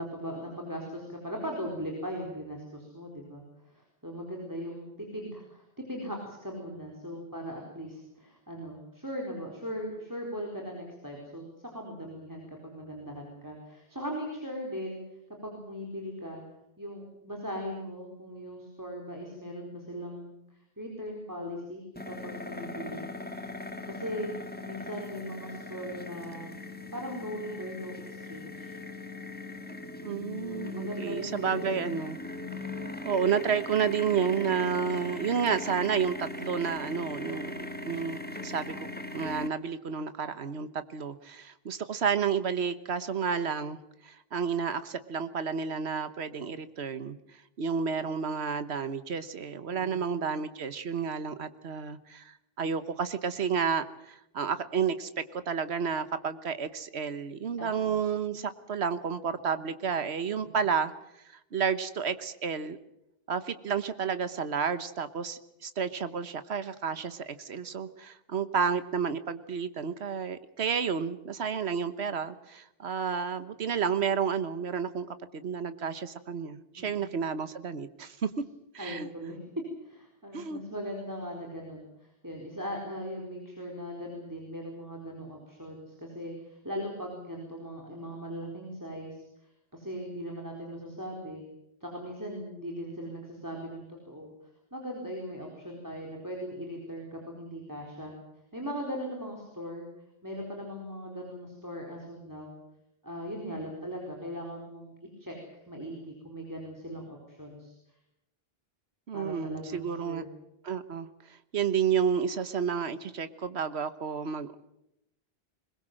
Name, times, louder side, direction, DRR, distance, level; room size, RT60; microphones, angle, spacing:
voice 1, 0.0-3.4 3.7-15.0 15.4-16.4 16.8-23.0 23.9-24.3 24.6-26.5 26.9-28.7 30.7-31.9 49.7-50.0 57.6-57.9 59.4-59.5 76.8-77.1 78.8-79.4 79.8-91.4 91.8-94.3 94.7-98.1 98.5-99.9 100.2-102.6 103.0-104.9 105.2-105.4 105.7-107.7 109.1-110.3, equal, 20° right, 0 dB, 4.2 m, -39 dB
sound 1, 22.0-39.5, left 2 dB, 10° left, 1.5 m, -39 dB
voice 2, 30.0-32.2 33.0-38.9 39.1-43.8 44.0-47.2 47.6-60.9 61.2-62.8 63.3-75.1 75.3-78.4 78.7-79.1 80.3-80.6 109.1-110.2 110.6-111.1 111.5-114.6, right 6 dB, 80° right, 12 dB, 1.4 m, -31 dB
21.5 x 21.0 x 7.7 m, 0.84 s
omnidirectional pair, 1.1 m